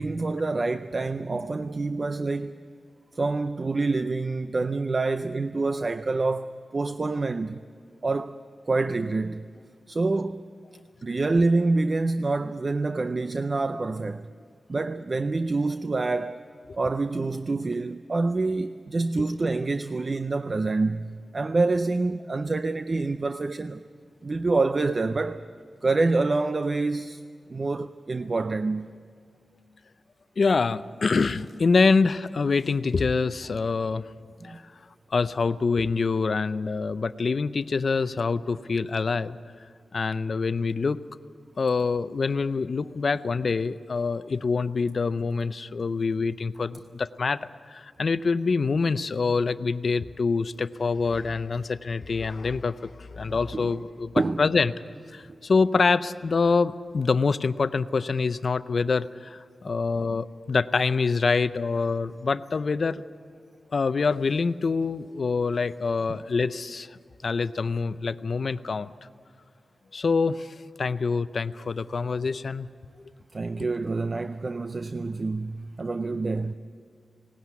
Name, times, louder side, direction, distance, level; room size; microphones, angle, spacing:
voice 1, 0.0-2.6 3.1-7.6 8.0-8.4 8.7-9.5 9.9-10.4 11.0-14.3 14.7-16.4 16.7-23.8 24.2-25.5 25.8-27.2 27.5-28.9 34.4-34.6 53.5-53.7 54.2-54.5 55.2-55.4 73.3-76.5, right 3 dB, 35° right, 0.5 m, -27 dB
voice 2, 30.4-34.1 34.4-34.6 35.1-39.4 39.9-41.0 41.6-54.1 54.4-54.7 55.1-63.0 63.7-66.9 67.2-68.9 69.9-72.7, left 4 dB, 50° left, 0.5 m, -25 dB
19.0 x 18.0 x 9.4 m
wide cardioid pair, 130°, 0 cm